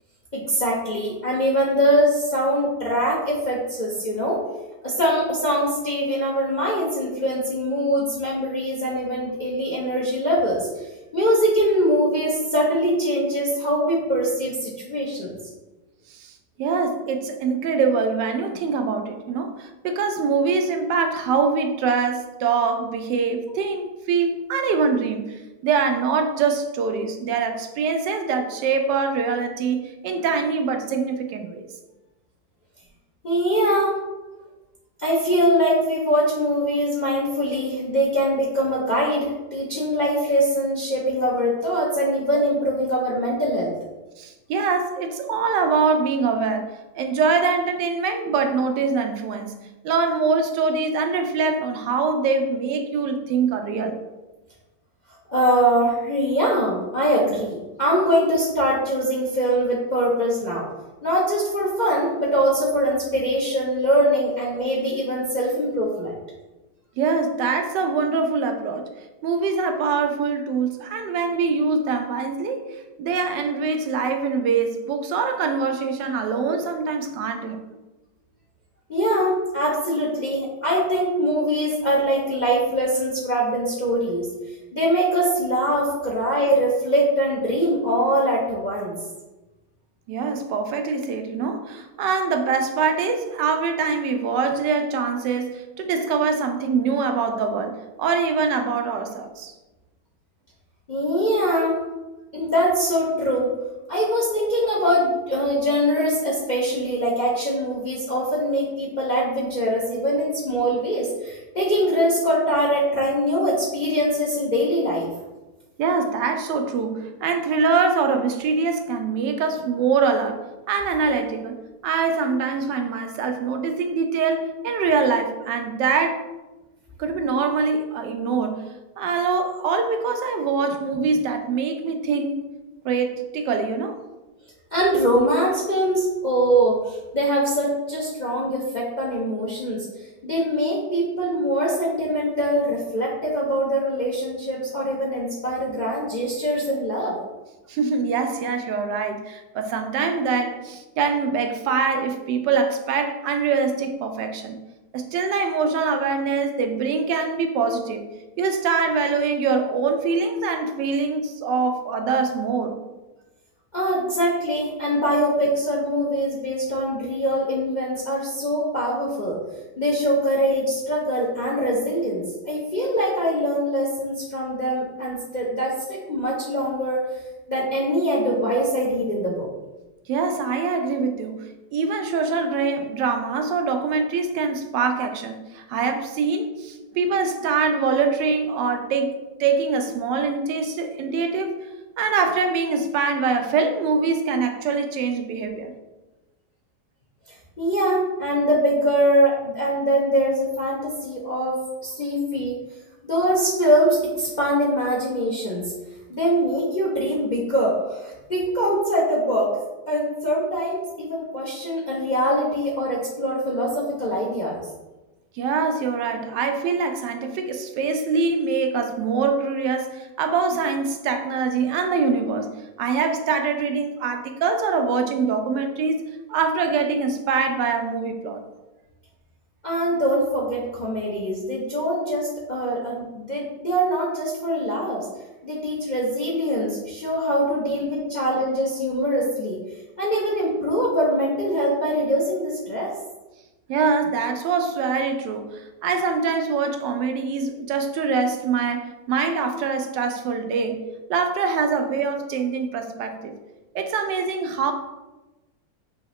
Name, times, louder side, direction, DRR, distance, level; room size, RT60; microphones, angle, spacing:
voice 1, 0.3-4.4 4.8-10.8 11.1-15.3 33.2-34.0 35.0-43.7 55.3-60.7 61.0-66.1 78.9-84.3 84.7-88.9 100.9-101.7 102.3-103.5 103.9-115.1 134.7-139.9 140.2-147.1 163.7-169.4 169.8-177.0 177.5-179.5 197.6-202.5 203.0-205.7 206.1-209.5 209.9-214.6 229.6-235.0 235.4-239.6 240.0-242.9, equal, 50° left, -5 dB, 0.5 m, -22 dB
voice 2, 16.6-31.7 44.2-49.6 49.8-54.0 67.0-68.9 69.2-72.6 73.0-77.6 86.0-86.1 90.1-99.5 115.8-121.6 121.8-126.3 127.0-132.3 132.8-134.0 147.7-154.6 154.9-158.1 158.4-162.8 169.1-169.2 180.1-181.4 181.7-191.7 192.0-195.7 215.3-226.0 226.3-228.4 238.0-238.1 243.7-250.8 251.1-253.3 253.7-254.7, right 5 dB, 85° right, 6 dB, 1.2 m, -24 dB
5.7 x 2.8 x 3.0 m, 1.1 s
omnidirectional pair, 1.8 m